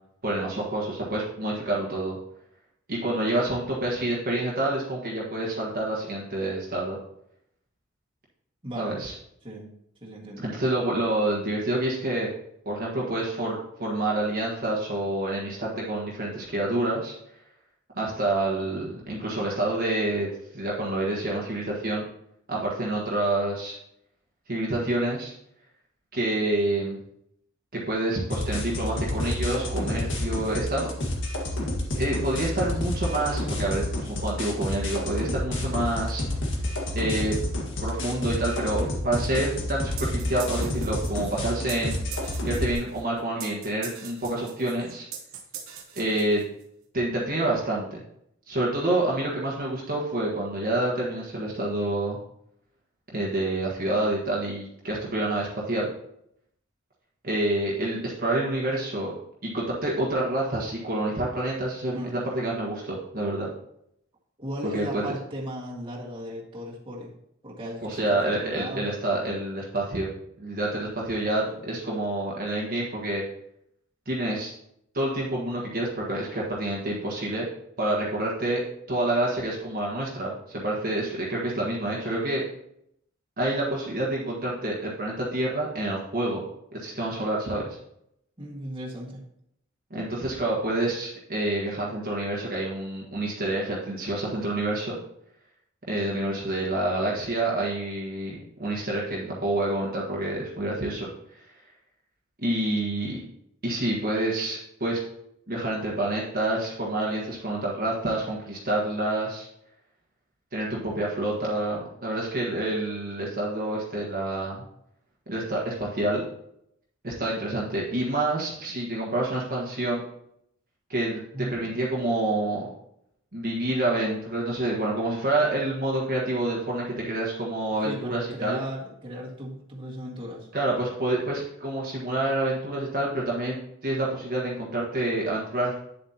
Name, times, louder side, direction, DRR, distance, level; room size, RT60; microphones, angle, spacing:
voice 1, 0.2-2.2 2.9-7.0 8.8-9.1 10.4-12.3 12.6-17.1 17.9-22.0 22.5-23.8 24.5-25.3 26.1-27.0 27.7-30.9 31.9-36.2 36.9-37.4 37.8-42.0 42.4-45.0 45.9-46.4 46.9-48.0 48.5-52.2 53.1-55.9 57.2-59.1 59.4-63.5 64.7-65.0 67.8-70.1 70.4-73.2 74.0-74.5 74.9-77.5 77.8-78.6 78.9-82.4 83.4-86.4 86.7-87.8 89.9-95.0 95.9-101.1 102.4-103.2 103.6-105.0 105.5-109.5 110.5-114.6 115.3-116.3 117.0-120.0 120.9-122.7 123.3-128.6 130.5-133.5 133.8-135.7, right 1 dB, 45° right, -5 dB, 1.5 m, -28 dB
voice 2, 8.6-9.0 9.4-9.6 10.0-10.5 61.9-62.2 64.4-67.1 67.4-68.8 71.5-71.8 88.4-89.2 121.3-121.7 127.8-130.5, equal, 25° right, -4 dB, 1.8 m, -36 dB
sound 1, 28.3-42.7, left 1 dB, 60° left, 1.7 m, -29 dB
sound 2, 40.0-46.7, right 8 dB, 70° right, 1.2 m, -42 dB
9.4 x 7.4 x 2.9 m, 0.75 s
head